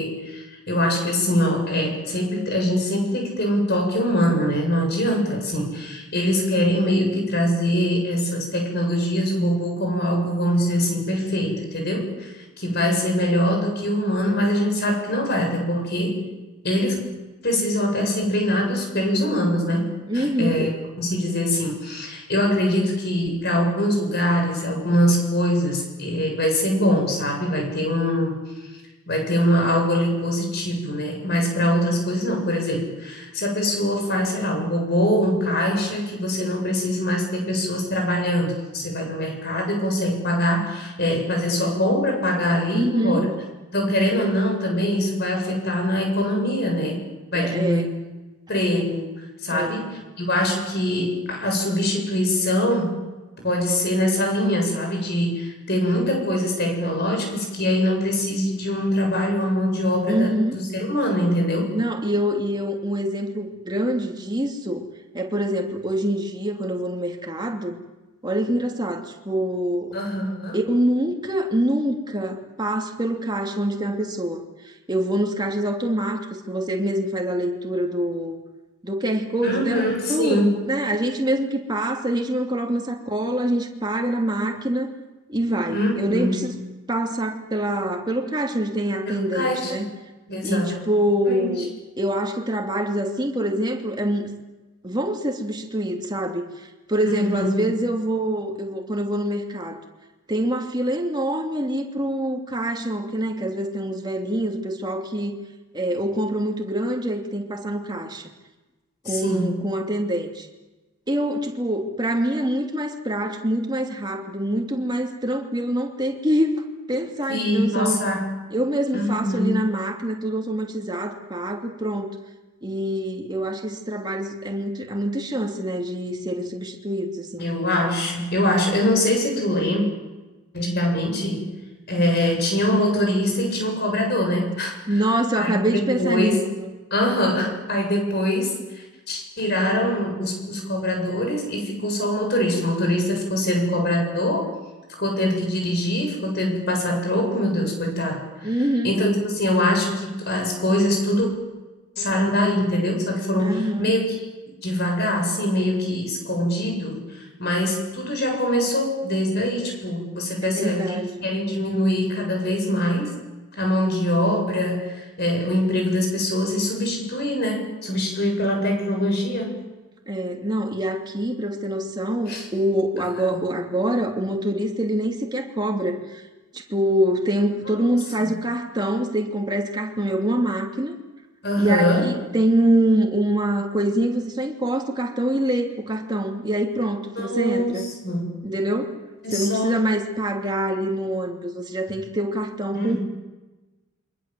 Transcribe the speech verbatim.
Eu acho que assim, ó, é, sempre, a gente sempre tem que ter um toque humano, né? Não adianta, assim, eles querem meio que trazer essas tecnologias, o robô como algo, vamos dizer assim, perfeito, entendeu? Que vai ser melhor do que o humano, mas a gente sabe que não vai, até porque eles precisam até ser treinados pelos humanos, né? Uhum. É, como se dizer assim, eu acredito que para alguns lugares, algumas coisas, é, vai ser bom, sabe? Vai ter um vai ter uma, algo ali positivo, né? Mas para outras coisas não. Por exemplo, se a pessoa faz, sei lá, um robô, um caixa, que você não precisa mais ter pessoas trabalhando, que você vai no mercado e consegue pagar, é, fazer sua compra, pagar ali e ir Uhum. embora. Então, querendo ou não, também isso vai afetar na economia, né? Vai diminuir É, o emprego, é. sabe? Eu acho que a a substituição pode ser nessa linha, sabe? De ter muitas coisas tecnológicas que aí não precise de um trabalho, uma mão de obra da- Uhum. do ser humano, entendeu? Não, e eu e eu um exemplo grande disso é, por exemplo, hoje em dia, quando eu vou no mercado, olha que engraçado, tipo, Aham. eu nunca, nunca passo pelo caixa onde tem a pessoa. Eu vou nos caixas automáticos, que você mesmo faz a leitura do, do Q R Code dela, Uhum, tudo, sim. né? A gente mesmo que passa, a gente mesmo coloca na sacola, a gente paga na máquina e vai. Eu nem Uhum. preciso passar pela, pelo caixa onde tem a Pelo atendente, caixa. né? E, tipo, Exatamente. eu acho que trabalhos assim, por exemplo, é, mu- vão ser substituídos, sabe? Por exemplo, às Uhum. vezes eu vou, eu vou, quando eu vou no mercado, tem uma fila enorme ali pro caixa, que, né, que às vezes tem uns velhinhos, o pessoal que é, ou compra muito grande, aí que tem que passar no caixa com, Sim. com o atendente. Eu, tipo, pra mim é muito mais prático, muito mais rápido, muito mais tranquilo não ter que pensar, entendeu? E Só passar. eu mesmo faço ali na Uhum. máquina, tudo automatizado, pago e pronto. E eu acho que esses trabalhos é muito, há muita chance, né, de serem substituídos, assim. Eu acho. Eu acho. Eu não sei se tu lembra, antigamente, é, tinha um motorista e tinha um cobrador, né? Nossa, eu Aí acabei de pensar depois, nisso. aham, aí depois tiraram os, os cobradores e ficou só o motorista. O motorista ficou sendo cobrador, ficou tendo que dirigir, ficou tendo que passar troco, meu Deus, coitado. Uhum. Então, tipo assim, eu acho que tu- as coisas tudo começaram daí, entendeu? Só que foram Aham. meio que devagar, assim, meio que escondido, mas tudo já começou desde aí, tipo, você percebe que eles Verdade. querem diminuir cada vez mais a mão de obra, é, o emprego das pessoas e substituir, né? Substituir pela tecnologia. É, não, e aqui, para você ter noção, o, o agora, o agora o motorista ele nem sequer cobra. Tipo, tem um, todo mundo Nossa. faz o cartão, você tem que comprar esse cartão em alguma máquina, e Aham. aí tem um- uma coisinha que você só encosta o cartão e lê o cartão, e aí pronto, você entra, Nossa. entendeu? É Você não precisa só. mais pagar ali no ônibus, você já tem que ter o cartão com.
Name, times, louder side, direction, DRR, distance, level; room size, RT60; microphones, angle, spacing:
voice 1, 0.0-12.3 12.6-16.2 16.6-17.0 17.4-20.7 21.0-28.4 29.1-43.3 43.7-47.0 47.3-47.9 48.5-49.1 49.4-53.0 53.4-60.4 60.7-61.7 69.9-70.6 79.4-80.6 85.7-86.4 89.1-89.8 90.3-90.8 91.3-91.5 97.0-97.5 109.1-109.6 117.3-118.4 118.9-119.7 127.4-129.8 130.5-131.5 131.9-134.7 135.4-136.4 136.9-138.6 139.1-144.5 145.0-148.5 148.8-151.3 152.0-154.1 154.5-157.0 157.4-161.0 161.2-163.1 163.6-169.5 172.3-172.4 177.8-177.9 178.2-178.3 181.4-182.1 187.2-188.3 189.2-189.8 192.7-193.0, left 1 dB, 50° left, 2 dB, 7.8 m, -23 dB
voice 2, 20.1-20.7 42.7-43.3 47.3-47.9 49.5-50.0 60.1-60.6 61.7-64.8 65.1-67.8 68.2-69.9 70.5-74.4 74.9-78.4 78.8-79.8 80.1-84.9 85.3-86.5 86.9-89.8 90.4-91.7 92.0-94.3 94.8-99.8 100.3-105.4 105.7-108.3 109.0-110.5 111.1-118.0 118.5-122.1 122.6-127.4 134.9-136.5 148.4-149.0 153.4-153.9 160.4-161.2 170.1-176.2 176.5-180.9 181.6-187.8 188.4-188.9 189.3-193.0, right 1 dB, 20° right, 2 dB, 2.9 m, -25 dB
28.5 x 24.5 x 7.7 m, 1.2 s
head